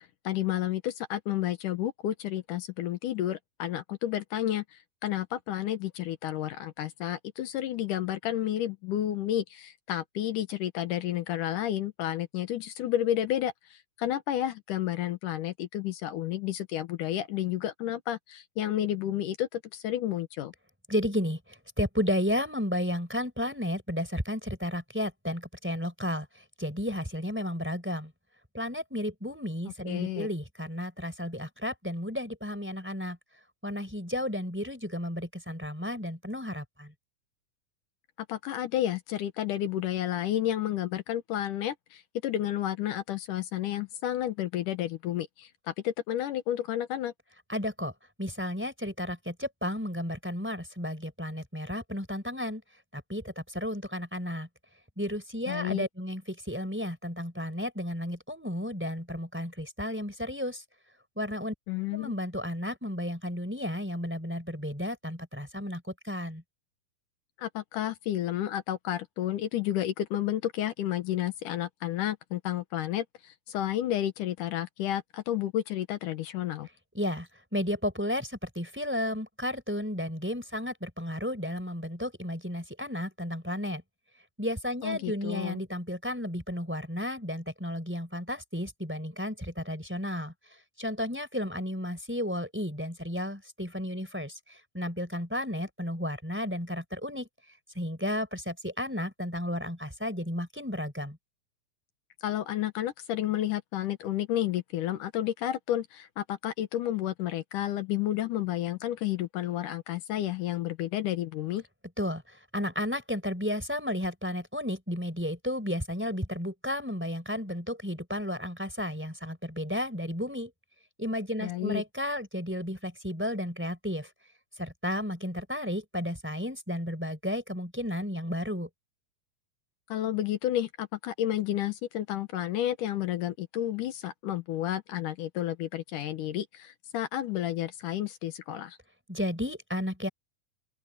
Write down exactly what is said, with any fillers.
Tadi malam itu saat membaca buku cerita sebelum tidur, anakku tuh bertanya, kenapa planet di cerita luar angkasa itu sering digambarkan mirip bumi, tapi di cerita dari negara lain, planetnya itu justru berbeda-beda. Kenapa ya gambaran planet itu bisa unik di setiap budaya dan juga kenapa yang mirip bumi itu tetap sering muncul? Jadi gini, setiap budaya membayangkan planet berdasarkan cerita rakyat dan kepercayaan lokal. Jadi hasilnya memang beragam. Planet mirip bumi sering Oke. dipilih karena terasa lebih akrab dan mudah dipahami anak-anak. Warna hijau dan biru juga memberi kesan ramah dan penuh harapan. Apakah ada ya cerita dari budaya lain yang menggambarkan planet itu dengan warna atau suasana yang sangat berbeda dari bumi, tapi tetap menarik untuk anak-anak? Ada kok, misalnya cerita rakyat Jepang menggambarkan Mars sebagai planet merah penuh tantangan, tapi tetap seru untuk anak-anak. Di Rusia ada Baik. dongeng fiksi ilmiah tentang planet dengan langit ungu dan permukaan kristal yang misterius. Warna unik ini Hmm. membantu anak membayangkan dunia yang benar-benar berbeda tanpa terasa menakutkan. Apakah film atau kartun itu juga ikut membentuk ya imajinasi anak-anak tentang planet selain dari cerita rakyat atau buku cerita tradisional? Ya, media populer seperti film, kartun, dan game sangat berpengaruh dalam membentuk imajinasi anak tentang planet. Oh Biasanya gitu. dunia yang ditampilkan lebih penuh warna dan teknologi yang fantastis dibandingkan cerita tradisional. Contohnya film animasi Wall-E dan serial Steven Universe menampilkan planet penuh warna dan karakter unik, sehingga persepsi anak tentang luar angkasa jadi makin beragam. Kalau anak-anak sering melihat planet unik nih di film atau di kartun, apakah itu membuat mereka lebih mudah membayangkan kehidupan luar angkasa ya yang berbeda dari bumi? Betul, anak-anak yang terbiasa melihat planet unik di media itu biasanya lebih terbuka membayangkan bentuk kehidupan luar angkasa yang sangat berbeda dari bumi. Imajinasi Baik. mereka jadi lebih fleksibel dan kreatif, serta makin tertarik pada sains dan berbagai kemungkinan yang baru. Kalau begitu nih, apakah imajinasi tentang planet yang beragam itu bisa membuat anak itu lebih percaya diri saat belajar sains di sekolah? Jadi, anak yang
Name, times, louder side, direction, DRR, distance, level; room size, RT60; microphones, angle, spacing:
voice 1, 0.2-20.5 29.9-30.3 38.3-47.1 55.5-55.9 61.7-62.1 67.4-76.7 84.8-85.6 102.2-111.6 121.4-121.8 129.9-138.8, left 12 dB, 75° left, 2.5 m, -31 dB
voice 2, 20.9-21.4 21.8-26.3 26.6-28.1 28.5-33.2 33.6-36.9 47.5-47.9 48.2-52.6 52.9-54.5 55.0-60.6 61.2-61.5 61.9-66.4 76.9-83.8 84.4-90.3 90.8-97.3 97.7-101.2 112.0-120.5 121.0-124.1 124.6-128.7 139.1-140.1, equal, 5° right, 4.2 m, -33 dB
open air
omnidirectional pair, 3.9 m